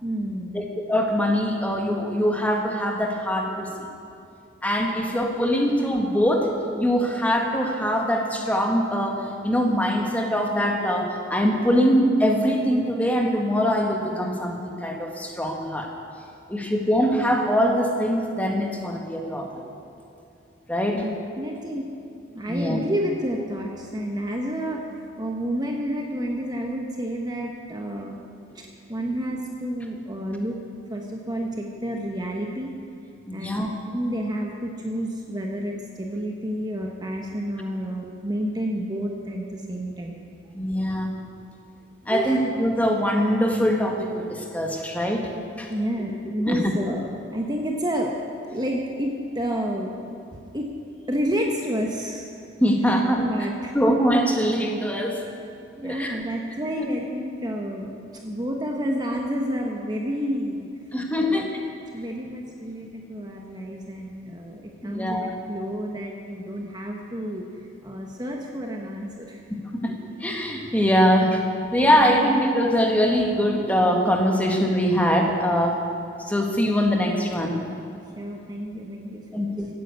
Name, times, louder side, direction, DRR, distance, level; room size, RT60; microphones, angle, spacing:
voice 1, 0.0-0.6 20.9-21.9 22.3-24.8 25.2-28.2 28.5-30.6 30.9-32.7 33.3-33.7 33.9-40.2 42.1-42.4 45.7-48.1 48.5-49.9 50.5-50.7 51.1-52.3 53.1-53.7 55.8-57.9 58.2-60.7 61.1-61.4 61.9-67.4 67.8-69.4 71.9-72.4 78.1-79.6, equal, 20° right, 0 dB, 1.1 m, -30 dB
voice 2, 0.5-3.7 4.6-6.5 6.8-15.9 16.5-19.7 20.7-21.1 22.5-22.8 33.3-33.7 40.5-41.1 42.1-45.7 46.5-46.7 52.6-53.5 53.7-55.2 55.8-56.2 56.8-56.9 60.9-61.6 64.8-65.3 69.5-69.9 70.2-71.4 71.7-75.8 76.3-77.6 79.3-79.7, equal, 5° left, 1 dB, 1.5 m, -23 dB
16.5 x 9.7 x 8.1 m, 2.5 s
head